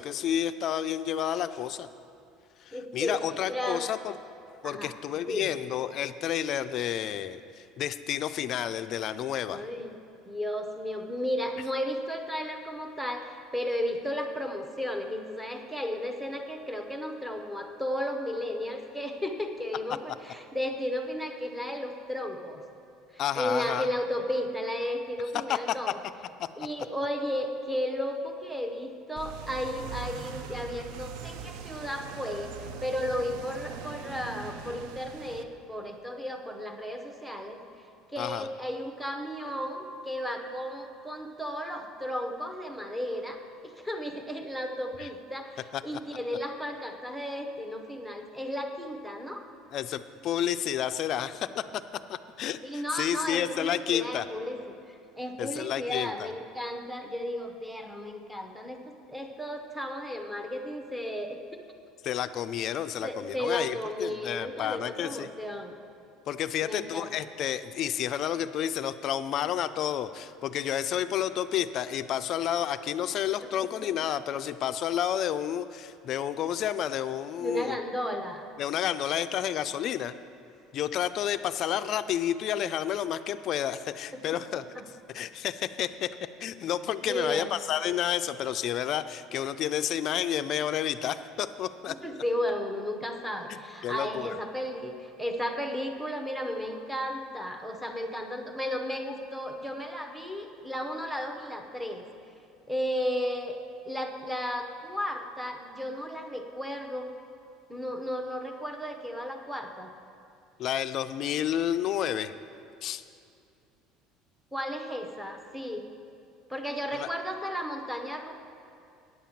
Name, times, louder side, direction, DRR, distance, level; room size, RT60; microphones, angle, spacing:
voice 1, 0.0-1.9 2.6-4.1 4.6-9.7 23.2-23.9 25.3-25.8 38.2-38.5 45.0-45.1 45.7-45.8 49.7-51.6 52.1-54.2 55.4-56.3 62.0-65.3 66.3-77.8 78.6-80.1 80.7-84.6 85.1-86.1 86.4-91.9 93.5-94.4 110.6-112.3 112.8-113.0 117.0-117.1, left 10 dB, 35° left, 11 dB, 0.3 m, -30 dB
voice 2, 2.7-3.9 4.6-5.5 9.4-9.9 10.2-22.6 23.1-26.0 26.6-37.6 38.1-49.4 52.6-61.4 63.0-65.8 66.6-67.1 73.4-73.7 77.4-78.5 84.1-84.4 84.7-84.8 87.1-87.6 91.9-102.0 102.7-103.6 103.9-107.1 107.7-109.9 114.5-115.9 116.5-118.3, left 1 dB, 5° right, 3 dB, 0.6 m, -34 dB
sound 1, 29.2-35.4, right 6 dB, 65° right, 0.5 m, -41 dB
9.6 x 7.5 x 7.1 m, 2.5 s
cardioid pair, 175°, 0 cm